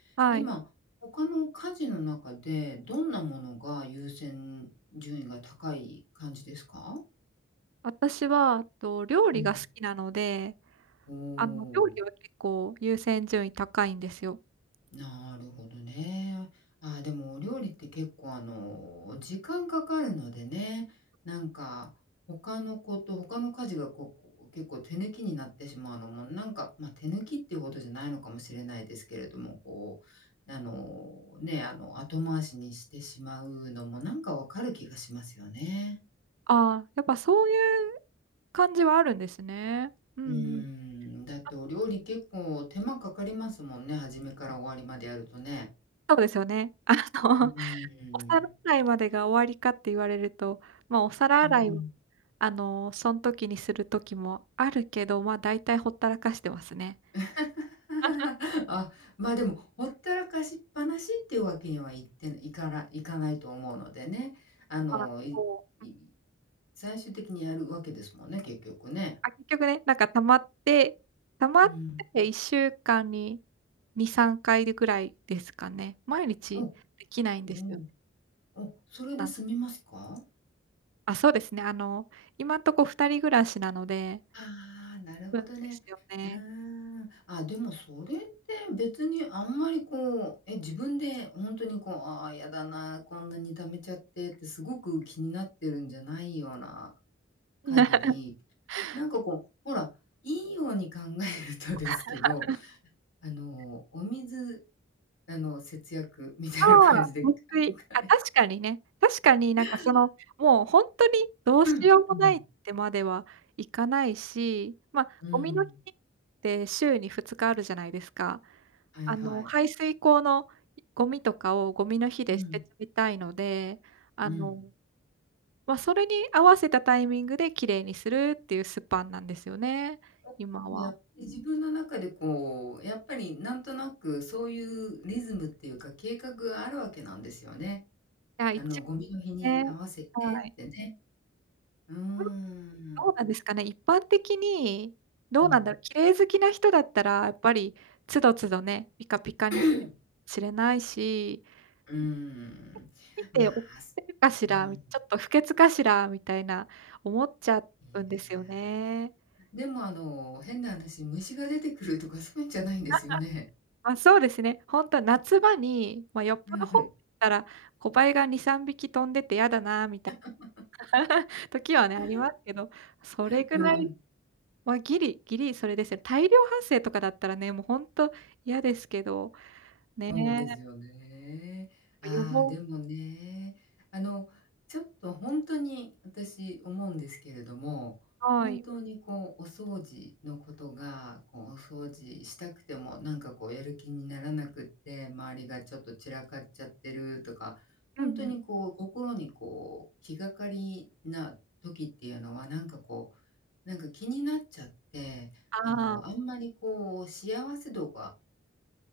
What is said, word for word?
はい。今、他の家事の中で、どんなものが優先順位が高い感じですか？私は、と、料理が好うん。きなので、おあの、料理お。は結構優先順位高いんですよ。なるほどね。ああ、でもお料理って結構あの、時間かかるのでね、なんか、他のこと、他の家事がこう、結構手抜きになってしまうのも、なんか、ま、手抜きっていうほどじゃないのかもしれないですけれども、こう、あの、ね、あの、後回しにしてしまうのもなんか分かる気がしますよね。ああ、やっぱそういう感じはあるんですね。うんうーうん。ん、だってお料理結構手間かかりますもんね、初めから終わりまでやるとね。そうですよね。あうの、お皿ーん。洗いまでが終わりかって言われると、ま、お皿洗いを、うん。あの、そん時にする時もあるけど、ま、大体ほったらかしてますね。あ、ま、でも、ほったらかしっぱなしっていうわけにはいっていからいかないと思うのでね。ああ、の、いそう。い最終的にやるわけですもんね、結局ね。あ、結局ね、なんか溜まって溜まっうん。ていっしゅうかんににさんかいでぐらいですかね。毎日お、できないんですよね。おお。お、それであ。済みますか？あ、そうですね。あの、今んとこふたり暮らしなのでああ、なるほどね。ですようね。ーん。あ、でもそれって別にあんまりこう、え、自分でほんとにこう、ああ、やだな、こんなに溜めちゃってってすごく気になってるんじゃないような限り、なんかこう、ほら、いいように考えるとですけど、あの、お水、あの、節約みたいなああ、感じで考節水。あ、え確かにね。確かになんかその、もうほんとにどうしうん、ようもないっうん。てまではいかないし、ま、うゴミの日ん。って週にふつかあるじゃないですか。あの、はいはい。排水溝のゴミとかをゴミの日で捨てうん。ちゃいたいので、あの、うん。ま、それに合わせたタイミングで綺麗にするっていうスパンなんですよね、お、今は。や自分の中でこう、やっぱりなんとなくそういうリズムっていうか、計画があるわけなんですよね。いや、あの、一ゴミの日ね、に合わせてはい。ってね。うーうん、どん。うなんですかね、一般的に、どうなんだろ、うん。綺麗好きな人だったら、やっぱり都度都度ね、ピカピカにしれないしうーん、見て、おまあ、すてるかしら、ちうん。ょっと不潔かしらみたいな思っちゃうんですよね。でもあの、変な話、虫が出てくるとかそういうんじゃないんですよね？ま、そうですね。ほんと夏場に、ま、よっぽどほっはい。たら、コバエがにさんびき飛んでて嫌だなみたい時はね、ありますけど、それぐらいうん。はギリギリそれですよ。大量発生とかだったらね、もうほんと嫌ですけど、ね。そうですよね。ああ、予防でもね、あの、ちょっとほんとに私思うんですけれども、はい。本当にこうお掃除のことが、こうお掃除したくてもなんかこうやる気にならなくって、周りがちょっと散らかっちゃってるとか、ほんとうんうん。にこう心にこう気がかりな時っていうのはなんかこう、なんか気になっちゃって、あああ。の、あんまりこう幸せ度が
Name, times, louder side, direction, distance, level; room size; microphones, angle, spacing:
voice 1, 1.0-7.0 9.3-9.6 11.0-11.9 14.9-16.5 16.8-20.9 21.2-21.9 22.3-24.1 24.4-36.0 40.2-45.7 47.4-48.5 51.4-51.9 57.1-64.4 64.7-65.4 65.8-66.1 66.8-69.2 71.6-72.0 76.5-76.7 77.5-77.8 78.5-80.2 84.3-85.8 86.2-96.9 97.7-98.3 98.9-99.9 100.2-102.6 103.2-104.6 105.3-107.2 107.5-107.6 107.9-108.0 109.6-110.0 111.6-112.4 115.2-115.8 118.9-119.5 122.3-122.6 124.2-124.6 130.6-137.8 138.6-139.9 140.2-140.9 141.9-143.1 145.4-145.7 149.5-149.9 151.9-153.8 154.5-154.8 157.8-158.5 159.5-163.4 166.5-166.9 170.1-170.5 172.0-172.2 173.3-173.9 180.1-181.7 182.0-183.5 183.9-184.4 184.7-187.9 188.4-197.5 198.0-201.3 201.6-203.1 203.7-205.3 205.6-208.1, left 1 dB, 75° left, 4.1 m, -36 dB
voice 2, 8.0-10.5 11.4-12.1 12.4-14.4 36.5-38.0 38.5-39.9 40.2-40.6 46.1-47.9 48.1-50.6 50.9-51.8 52.4-56.9 58.0-58.3 64.9-65.1 65.3-65.6 69.5-70.4 70.7-70.9 71.4-71.7 72.1-73.4 74.0-76.6 77.1-77.8 79.2-79.3 81.1-82.0 82.4-84.2 85.3-85.5 86.1-86.4 97.6-98.1 98.7-99.0 101.9-102.0 102.2-102.6 106.6-108.8 109.0-110.1 110.4-112.4 112.7-113.2 113.7-115.1 115.3-115.6 116.4-118.4 119.1-120.4 121.0-122.4 123.0-123.8 124.2-124.6 125.7-130.0 130.4-130.9 138.4-138.6 139.4-139.7 140.1-140.5 142.2-142.3 143.0-144.9 145.3-147.7 148.1-148.8 149.1-149.6 150.3-151.4 153.3-153.5 154.2-154.8 155.1-157.6 157.9-159.1 162.9-163.2 163.8-166.4 166.7-166.8 167.2-170.0 170.9-173.9 174.7-178.1 178.5-179.3 180.0-180.6 182.0-182.6 188.2-188.6 198.0-198.3 205.5-206.0, right 7 dB, 75° right, 0.4 m, -25 dB
9.7 x 6.0 x 2.3 m
head